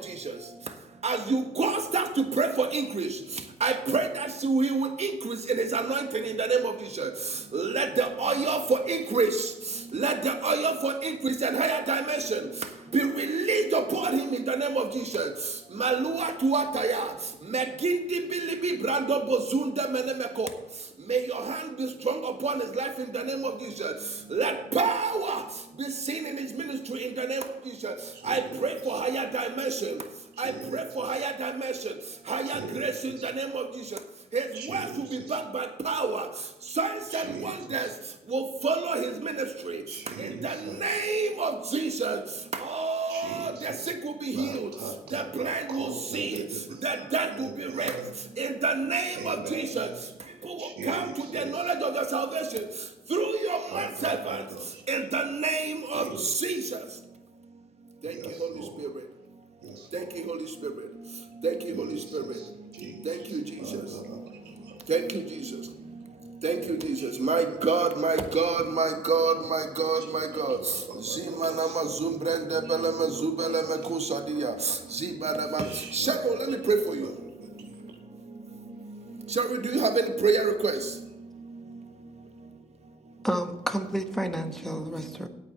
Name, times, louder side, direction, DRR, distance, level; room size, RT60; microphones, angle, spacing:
voice 1, 1.0-2.1 2.4-3.1 3.6-4.0 4.4-6.0 6.4-6.6 7.0-7.1 7.5-9.3 9.9-12.4 12.9-14.8 15.1-15.3 15.8-17.1 17.5-20.0 20.4-20.5 21.1-21.2 21.5-22.1 22.4-22.9 23.1-23.4 23.8-23.9 24.3-25.4 26.1-26.2 27.2-27.4 27.8-27.9 28.3-29.7 30.4-30.8 31.1-31.7 32.3-32.9 33.2-33.6 34.3-34.4 34.7-34.8 35.3-36.2 36.8-37.2 37.7-37.9 38.3-39.1 40.4-40.5 40.8-42.2 42.7-43.7 44.4-44.7 45.1-46.3 46.8-47.5 47.8-47.9 48.4-49.9 50.9-51.0 51.3-52.4 53.1-54.4 54.9-56.0 56.4-56.6 61.4-61.5 62.1-62.2 63.3-63.4 64.9-65.0 66.4-70.6 71.4-73.6 73.9-74.5 75.2-75.6 75.9-76.4 76.7-76.8 79.4-79.5 79.7-79.9 80.2-80.8, right 4 dB, 40° right, 7 dB, 1.5 m, -27 dB
voice 2, 28.1-29.0 30.3-31.2 32.4-33.3 34.5-35.4 37.1-38.0 39.9-41.0 43.1-43.9 44.3-48.1 49.1-50.1 50.6-51.7 53.6-55.1 55.9-56.7 58.0-59.0 59.6-60.3 61.7-64.9 66.6-67.3 68.3-68.4 69.3-69.5 69.8-74.0 74.3-74.5 75.6-77.8, right 4 dB, 75° right, 3 dB, 1.5 m, -41 dB
voice 3, 83.2-85.3, right 1 dB, ahead, 6 dB, 1.2 m, -30 dB
8.7 x 6.4 x 7.7 m, 0.97 s
hypercardioid pair, 40°, 17 cm